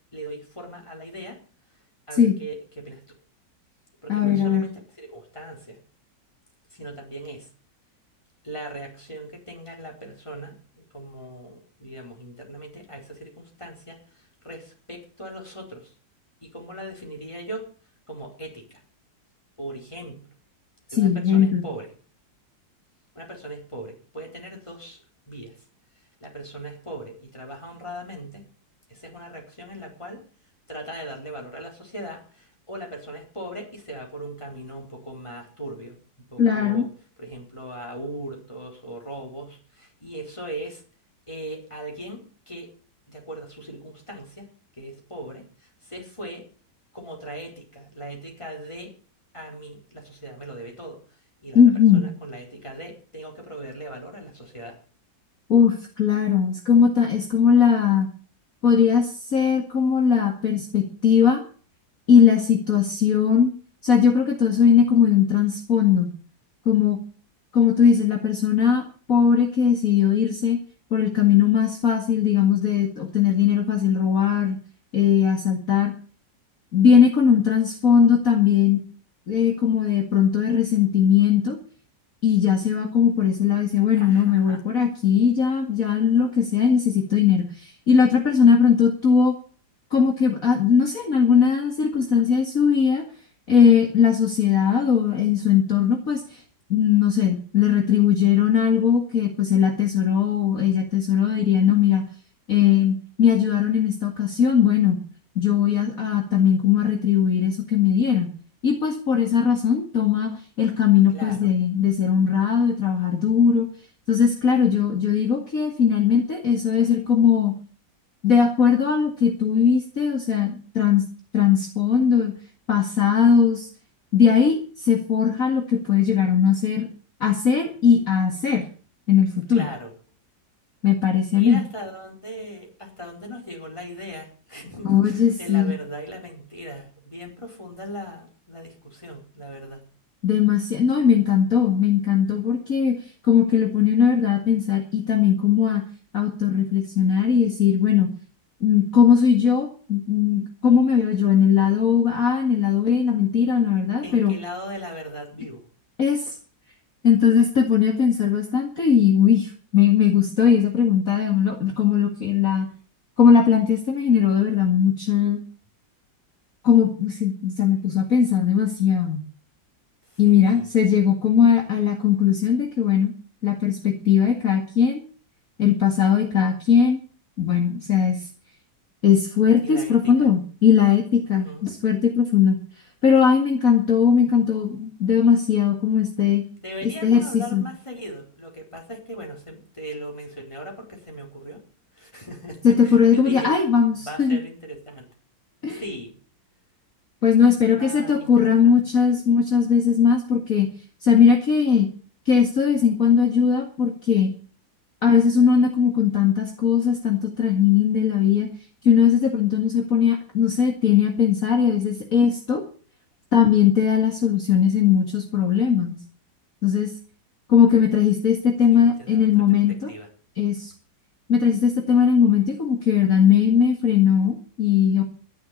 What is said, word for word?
le doy forma a la idea, a sí. ver qué, qué opinas tú. Porque a no ver, solamente es circunstancia, sino también es la reacción que tenga la persona, como digamos internamente, a esa circunstancia respecto a los otros. ¿Y cómo la definiría yo? Como ética. Por ejemplo, si sí, una persona es pobre, una persona es pobre, puede tener dos vías. La persona es pobre y trabaja honradamente, esa es una reacción en la cual trata de darle valor a la sociedad, o la persona es pobre y se va por un camino un poco más turbio, un poco, claro. por ejemplo, a hurtos o robos, y eso es eh, alguien que, de acuerdo a su circunstancia, que es pobre, se fue con otra ética, la ética de a mí la sociedad me lo debe todo, y la uh-huh. otra persona con la ética de tengo que proveerle valor a la sociedad. Uf, claro, es como, ta, es como la, podría ser como la perspectiva y la situación, o sea, yo creo que todo eso viene como de un trasfondo, como, como tú dices, la persona pobre que decidió irse por el camino más fácil, digamos, de obtener dinero fácil, robar, eh, asaltar, viene con un trasfondo también eh, como de pronto de resentimiento, y ya se va como por ese lado y dice, bueno, no, me voy por aquí, ya, ya lo que sea, necesito dinero. Y la otra persona de pronto tuvo como que, no sé, en alguna circunstancia de su vida, eh, la sociedad o en su entorno, pues, no sé, le retribuyeron algo que pues él atesoró o ella atesoró, diría, no, mira, eh, me ayudaron en esta ocasión, bueno, yo voy a, a también como a retribuir eso que me dieron. Y pues por esa razón toma el camino claro. pues de, de ser honrado, de trabajar duro. Entonces, claro, yo, yo digo que finalmente eso debe ser como de acuerdo a lo que tú viviste, o sea, trans, trasfondo, pasados, de ahí se forja lo que puede llegar uno a ser, a ser y a hacer en el futuro. Claro. Me parece Mira a mí. Hasta dónde, hasta dónde nos llegó la idea Oye, de sí. la verdad y la mentira. Bien profunda la... la discusión, la verdad. Demasiado, no, y me encantó, me encantó porque como que le pone una verdad a pensar y también como a autorreflexionar y decir, bueno, ¿cómo soy yo? ¿Cómo me veo yo? ¿En el lado A, en el lado B, en la mentira, en la verdad? ¿En Pero qué lado de la verdad vivo? Es, entonces te pone a pensar bastante y uy, me, me gustó, y esa pregunta, digamos, como lo que la, como la planteaste me generó de verdad mucha... como, o sea, me puso a pensar demasiado. Y mira, se llegó como a, a la conclusión de que, bueno, la perspectiva de cada quien, el pasado de cada quien, bueno, o sea, es, es fuerte, es profundo. Y la ética, es fuerte y profundo. Pero, ay, me encantó, me encantó demasiado como este, este ejercicio. Hablar más seguido. Lo que pasa es que, bueno, se, te lo mencioné ahora porque se me ocurrió. Se te ocurrió como que, ay, vamos. Va a ser interesante. Sí. Pues no, espero que se te ocurra muchas, muchas veces más porque, o sea, mira que, que esto de vez en cuando ayuda porque a veces uno anda como con tantas cosas, tanto trajín de la vida, que uno a veces de pronto no se pone, a, no se detiene a pensar y a veces esto también te da las soluciones en muchos problemas. Entonces, como que me trajiste este tema en el momento, es, me trajiste este tema en el momento y como que de verdad me, me frenó y yo,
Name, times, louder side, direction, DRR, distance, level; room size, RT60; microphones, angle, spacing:
voice 1, 0.1-1.4 2.1-3.0 4.0-5.8 6.7-7.5 8.4-15.9 16.4-17.7 18.1-18.8 19.6-20.3 20.9-21.9 23.1-25.6 26.2-28.4 28.9-30.2 30.7-36.9 37.2-40.8 41.3-42.7 43.1-44.5 44.8-46.4 46.9-49.0 49.3-51.0 51.4-54.8 84.0-84.6 111.1-111.5 129.5-129.9 131.3-139.8 154.0-155.6 170.1-170.7 179.6-180.3 181.4-181.7 186.6-191.6 191.9-193.5 193.9-195.1 195.7-196.2 197.4-199.2 218.7-219.6 219.9-220.1, right 1 dB, 15° left, 0 dB, 4.8 m, -38 dB
voice 2, 4.1-4.7 21.0-21.6 36.4-36.9 51.5-52.0 55.5-58.1 58.6-61.4 62.1-63.5 63.8-66.1 66.7-67.0 67.5-70.6 70.9-74.6 74.9-75.9 76.7-78.8 79.3-81.6 82.2-89.4 89.9-93.0 93.5-96.4 96.7-102.0 102.5-105.0 105.4-108.3 108.6-110.3 110.6-113.7 114.1-117.5 118.2-121.0 121.3-122.3 122.7-123.7 124.1-126.9 127.2-128.7 129.1-129.7 130.8-131.6 134.8-135.8 140.2-143.0 143.2-145.8 146.1-148.1 148.6-154.3 156.0-156.4 157.0-162.7 163.2-165.4 166.6-169.2 170.2-173.1 173.4-175.0 175.6-177.0 177.4-178.2 179.0-182.6 183.0-186.4 186.8-187.7 192.6-194.4 195.6-195.8 197.2-200.7 201.0-201.9 202.3-204.3 205.0-208.5 208.8-212.6 213.3-216.0 216.6-216.9 217.5-219.9 220.4-220.7 221.3-225.0, left 7 dB, 45° left, 3 dB, 2.4 m, -19 dB
12.5 x 11.0 x 8.5 m, 0.42 s
omnidirectional pair, 2.0 m